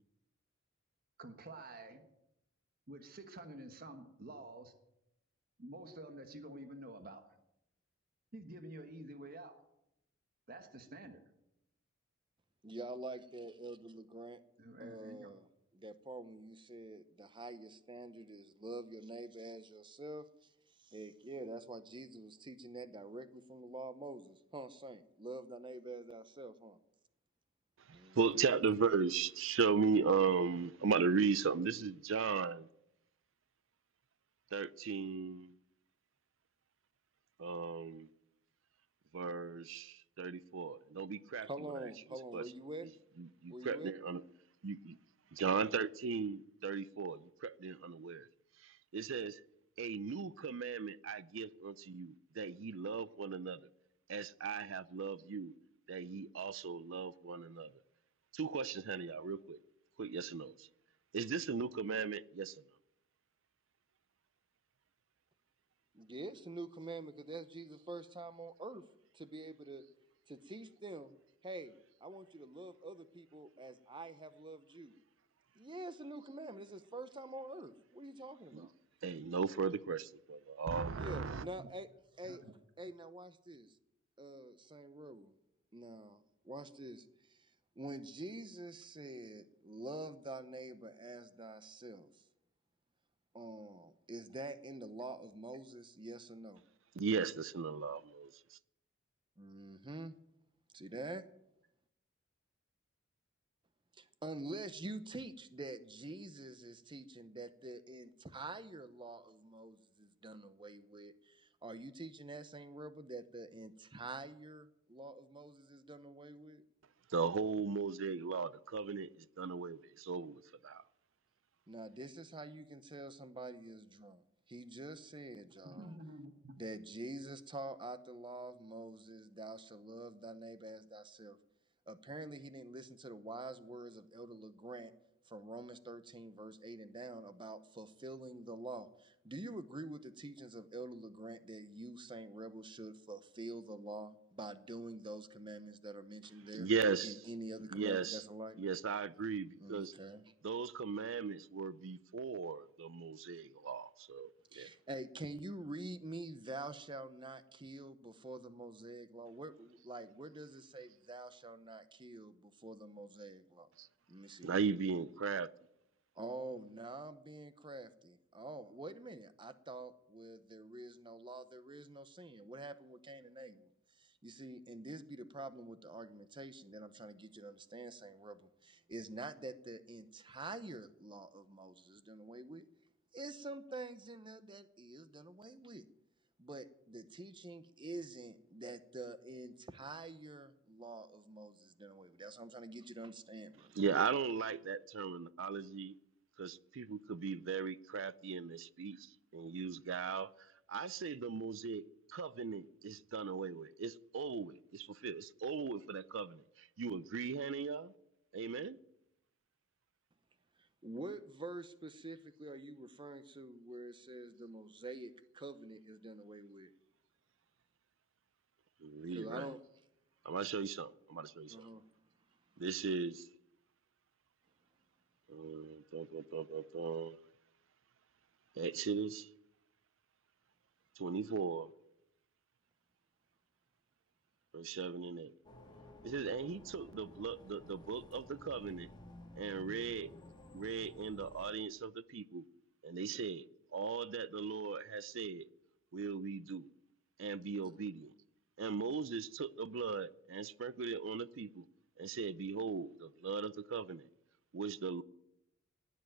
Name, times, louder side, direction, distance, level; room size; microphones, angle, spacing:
voice 1, 1.2-2.1 2.9-4.7 5.6-7.2 8.3-9.6 10.5-11.2 14.6-15.3 80.7-81.7 82.2-82.5 125.6-126.5 198.9-199.0, right 1 dB, 45° right, 1.3 m, -50 dB
voice 2, 12.6-14.4 14.8-15.5 15.7-20.3 20.8-26.8 27.9-28.5 41.5-42.9 43.5-43.9 65.9-68.8 69.1-69.8 70.3-71.1 71.4-74.9 75.6-78.7 81.0-81.9 82.2-82.4 82.8-83.8 84.2-85.3 85.7-87.4 87.8-92.2 93.3-96.6 99.4-100.1 100.7-101.3 103.9-116.6 121.7-124.2 124.5-125.9 126.5-131.4 131.9-134.9 135.2-146.7 147.0-148.6 149.6-150.2 154.5-163.7 164.1-164.6 166.2-173.7 174.0-182.6 183.1-185.8 186.4-193.7 210.6-216.7 219.1-219.6 221.5-221.8 243.1-243.2 247.6-247.9, right 2 dB, 25° right, 0.8 m, -47 dB
voice 3, 27.9-32.7 34.5-35.5 37.4-38.1 39.1-41.5 41.7-41.9 42.3-42.4 43.2-44.2 44.6-45.0 45.3-48.3 48.6-49.4 49.8-53.6 54.1-55.5 55.9-57.7 58.3-59.6 60.0-60.7 61.1-62.6 78.5-78.7 79.0-81.4 97.0-98.6 117.1-120.8 146.5-147.2 147.7-148.2 148.6-149.9 150.4-154.3 154.6-154.7 163.8-163.9 164.4-165.5 193.8-195.9 196.4-200.3 200.7-207.9 208.3-208.8 218.8-219.5 220.2-221.7 222.6-223.3 225.3-227.3 228.6-229.3 231.0-231.7 234.5-235.3 236.0-238.9 239.4-240.1 240.5-242.4 242.8-243.5 243.7-245.5 245.9-246.7 247.2-248.1 248.6-251.6 252.0-254.1 254.5-255.0, right 5 dB, 70° right, 0.5 m, -37 dB
sound 1, 235.4-241.5, left 1 dB, 20° left, 1.6 m, -56 dB
18.5 x 7.5 x 8.9 m
head